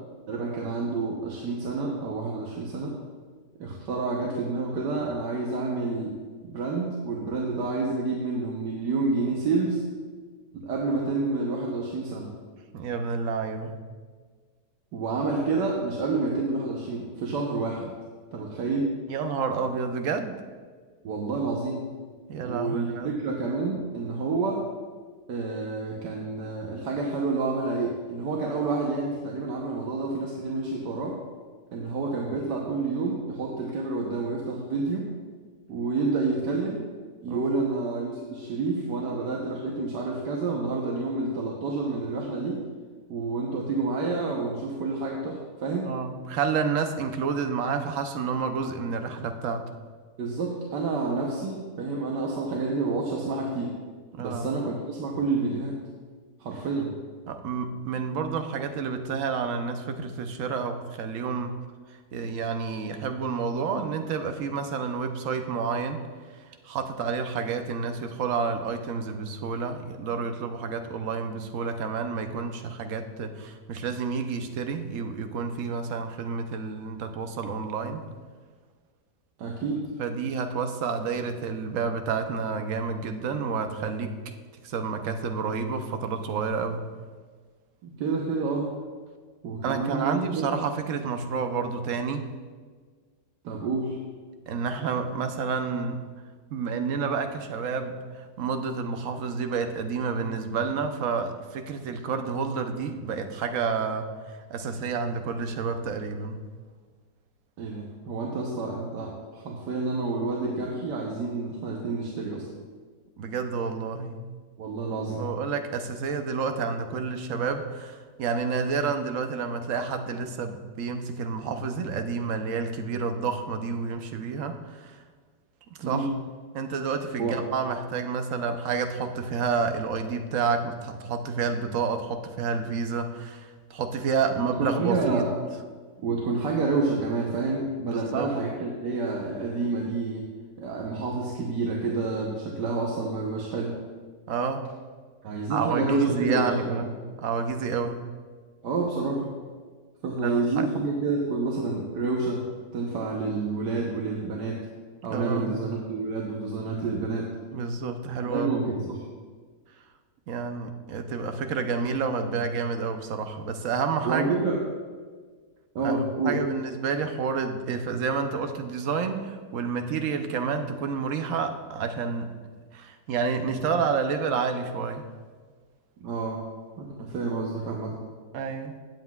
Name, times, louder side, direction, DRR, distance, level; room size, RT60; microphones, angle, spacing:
voice 1, 0.3-3.0 3.6-6.2 6.4-9.8 10.5-12.3 14.9-17.9 18.3-18.9 21.0-21.9 22.4-24.6 25.3-31.2 31.7-35.1 35.7-36.8 37.2-42.6 43.1-45.9 50.2-53.8 54.2-55.8 56.4-56.9 79.4-79.8 87.8-88.7 89.4-90.6 93.4-94.0 107.6-112.5 114.6-115.3 125.8-126.1 127.2-127.4 134.4-135.3 136.0-140.3 140.6-143.8 145.2-146.8 148.6-149.3 150.0-152.4 152.7-154.6 155.0-157.3 158.2-159.0 164.0-164.6 165.7-166.4 176.0-176.4 176.8-178.0, right 3 dB, 85° right, -2 dB, 1.6 m, -29 dB
voice 2, 12.7-13.8 19.1-20.3 22.3-23.2 37.3-37.6 45.8-49.7 54.2-54.5 57.3-61.6 62.1-66.0 66.4-78.1 80.0-84.2 84.6-86.9 89.6-92.3 94.5-96.0 96.5-106.4 113.2-114.2 115.2-125.0 125.8-126.1 126.5-135.2 137.9-138.3 144.3-144.7 145.5-148.1 150.2-150.7 155.1-155.5 157.5-158.6 160.3-164.3 165.8-165.9 166.2-172.3 172.7-175.1 178.3-178.8, right 5 dB, 60° right, 7 dB, 1.0 m, -29 dB
16.5 x 7.6 x 2.3 m, 1.5 s
omnidirectional pair, 1.8 m